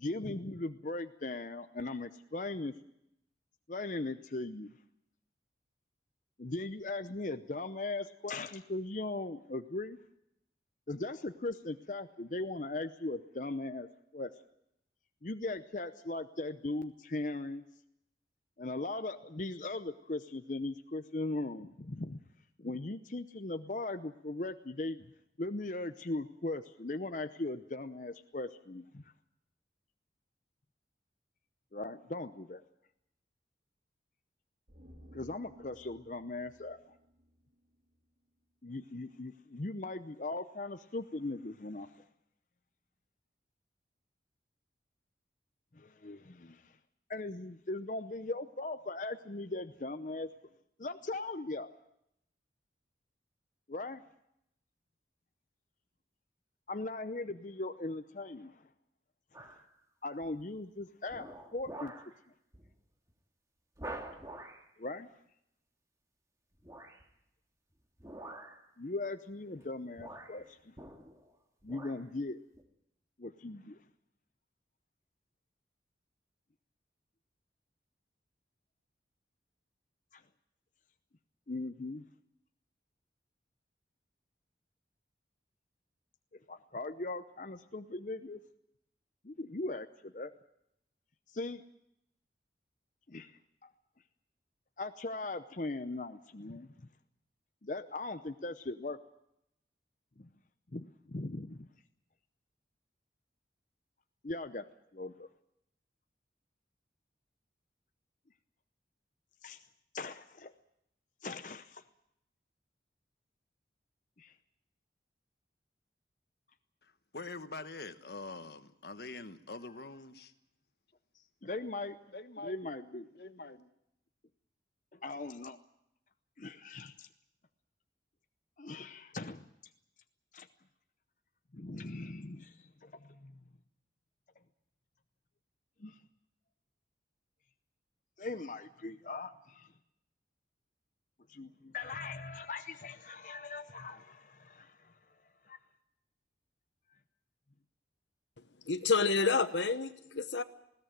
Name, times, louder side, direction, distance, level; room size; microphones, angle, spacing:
voice 1, 0.0-2.7 3.7-4.7 6.4-10.0 10.9-13.9 14.1-14.3 15.2-17.6 18.6-22.2 22.6-25.0 25.4-29.0 31.7-32.6 35.1-36.8 38.6-42.0 45.7-46.8 47.1-50.3 50.8-51.7 53.7-54.0 56.7-58.6 60.0-61.9 64.8-65.1 68.8-70.7 71.6-72.4 73.2-73.8 80.1-80.2 81.5-82.0 86.5-88.4 89.2-90.3 91.3-91.6 93.1-93.7 94.8-96.9 97.6-99.0 100.2-100.3 100.7-101.7 104.2-104.6 104.9-105.3 109.4-109.6 109.9-110.5 111.2-111.8 114.2-114.3 121.4-122.0 122.4-123.1 124.9-125.6 126.4-127.1 128.6-129.5 130.3-130.5 131.5-133.3 135.8-135.9 138.2-139.7 141.3-144.9 145.5-145.6, left 2 dB, 45° left, 0.7 m, -39 dB
scary background, 34.7-38.1 38.4-38.5, equal, 50° right, 2.7 m, -58 dB
sound 1, 59.3-59.7 60.2-60.6 61.1-62.1 62.5-62.7 63.1-63.2 63.8-64.7 66.6-67.1 68.0-68.7 69.6-69.7 70.0-71.3 71.6-72.0 72.5-72.6, right 1 dB, 20° right, 2.0 m, -47 dB
voice 2, 116.8-120.3 122.1-122.6 123.1-123.7, left 3 dB, 60° left, 1.3 m, -45 dB
voice 3, 148.7-150.4, left 4 dB, 90° left, 1.1 m, -29 dB
20.5 x 17.0 x 9.1 m
head